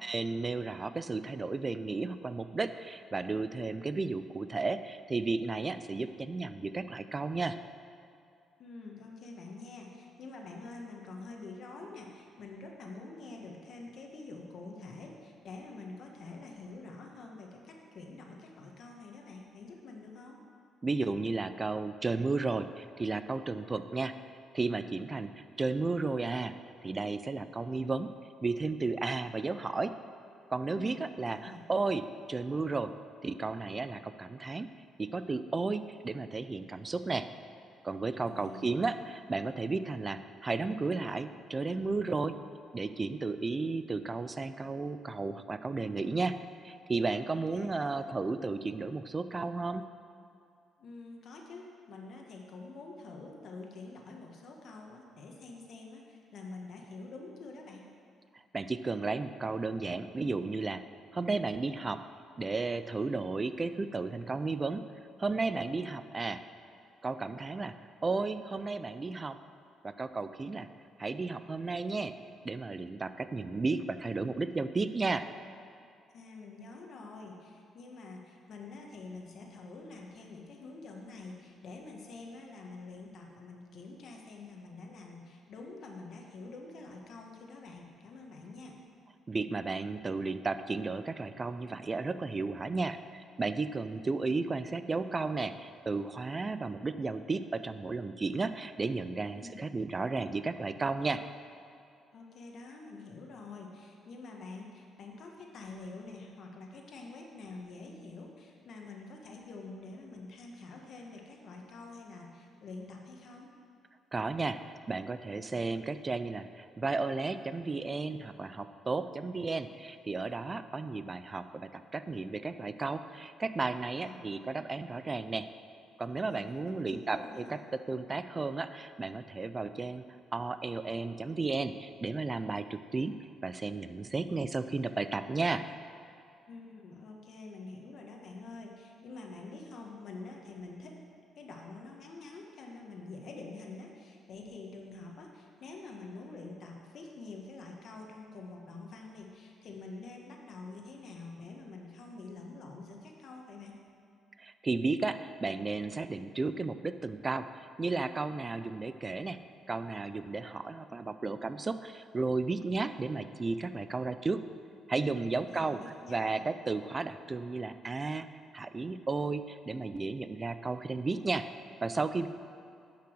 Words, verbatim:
Nên nêu rõ cái sự thay đổi về nghĩa hoặc là mục đích và đưa thêm cái ví dụ cụ thể thì việc này á, sẽ giúp tránh nhầm giữa các loại câu nha. Ừm, ô bạn nha. Nhưng mà bạn ơi, mình còn hơi bị rối nè, mình rất là muốn nghe được thêm cái ví dụ cụ thể để mà mình có thể là hiểu rõ hơn về cái cách chuyển đổi các loại câu này đó bạn, bạn giúp mình được không? Ví dụ như là câu trời mưa rồi thì là câu trần thuật nha. Khi mà chuyển thành trời mưa rồi à thì đây sẽ là câu nghi vấn vì thêm từ à và dấu hỏi. Còn nếu viết á, là Rồi, ôi trời mưa rồi thì câu này á, là câu cảm thán thì có từ ôi để mà thể hiện cảm xúc nè. Còn với câu cầu ồ, khiến á, bạn có thể viết thành là hãy đóng cửa lại, trời đang mưa rồi để chuyển từ ý từ câu sang câu cầu hoặc là câu đề nghị nha. Thì bạn có muốn ok. ờ, thử tự chuyển đổi một số câu không? Ừm, có chứ, mình á thì cũng muốn thử tự chuyển đổi một số câu á để xem xem á là mình đã hiểu đúng chưa đó bạn. Bạn chỉ cần lấy một câu đơn giản, ví dụ như là "Hôm nay bạn đi học" để thử đổi cái thứ tự thành câu nghi vấn. "Hôm nay bạn đi học à?" Câu cảm thán là "Ôi, hôm nay bạn đi học" và câu cầu khiến là "Hãy đi học hôm nay nhé" để mà luyện tập cách nhận biết và thay đổi mục đích giao tiếp nha. À, mình nhớ rồi, nhưng mà mình á thì mình sẽ thử làm theo những cái hướng dẫn này để mình xem á là mình luyện tập và mình kiểm tra xem là mình đã làm đúng và mình đã hiểu đúng cái loại câu chưa đó bạn. Cảm ơn bạn nha. Việc mà bạn tự luyện tập chuyển đổi các loại câu như vậy á, rất là hiệu quả nha. Bạn chỉ cần chú ý quan sát dấu câu nè, từ khóa và mục đích giao tiếp ở trong mỗi lần chuyển á, để nhận ra sự khác biệt rõ ràng giữa các loại câu nha. OK đó, mình hiểu rồi. Nhưng mà bạn, bạn có cái tài liệu nè, hoặc là cái trang web nào dễ hiểu mà mình có thể dùng để mà mình tham khảo thêm về các loại câu hay là luyện tập hay không? Có nha, bạn có thể xem các trang như là violet chấm vn hoặc là học tốt chấm vn thì ở đó có nhiều bài học và bài tập trắc nghiệm về các loại câu. Các bài này á, thì có đáp án rõ ràng nè. Còn nếu mà bạn muốn Ồ, luyện tập thú theo vị. cách tương tác hơn á, bạn có thể vào trang o lờ em chấm vn để mà làm bài trực tuyến và xem nhận xét ngay sau khi nộp bài tập nha. Ừm, ô mình hiểu rồi đó bạn ơi. Nhưng mà bạn biết không, mình á thì mình thích cái đoạn mà nó ngắn ngắn cho nên mình dễ định hình á. Vậy thì trường hợp á, nếu mà mình muốn luyện tập viết nhiều cái loại câu trong cùng một đoạn văn đi, thì mình nên bắt đầu như thế nào để mà mình không bị lẫn lộn giữa các câu vậy bạn? Khi viết á, bạn nên xác định trước cái mục đích từng câu, như là câu nào dùng để kể nè, câu nào dùng để hỏi hoặc là bộc lộ cảm xúc, rồi viết nháp để mà chia các loại câu ra trước. Hãy dùng dấu Để câu mình viết nháp và các từ khóa đặc trưng như là a, hãy, ôi để mà dễ nhận ra câu khi đang viết nha. Và sau khi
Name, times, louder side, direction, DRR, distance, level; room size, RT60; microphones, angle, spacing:
voice 1, 0.0-7.6 20.8-24.1 24.5-26.5 26.8-28.1 28.4-29.9 30.5-32.9 33.2-34.7 35.0-37.3 37.8-42.4 42.7-46.4 46.6-49.8 58.5-60.8 61.1-62.0 62.4-64.8 65.2-66.4 67.0-67.8 68.0-69.4 69.8-70.7 71.0-72.1 72.4-75.2 89.3-101.2 114.1-125.5 126.0-130.0 130.3-133.1 133.4-135.6 154.4-159.4 159.7-164.4 164.9-168.3 168.5-171.5 171.8-172.3, right 3 dB, 25° right, 11 dB, 0.4 m, -33 dB
voice 2, 8.6-20.4 30.7-31.6 38.2-38.8 47.3-48.0 50.8-57.9 76.1-88.8 99.3-99.6 102.1-113.5 124.0-124.2 126.3-127.6 136.5-140.9 141.4-153.8 165.3-166.4, left 3 dB, 60° left, 1 dB, 1.5 m, -47 dB
10.0 x 5.8 x 6.2 m, 2.5 s
cardioid pair, 110°, 0 cm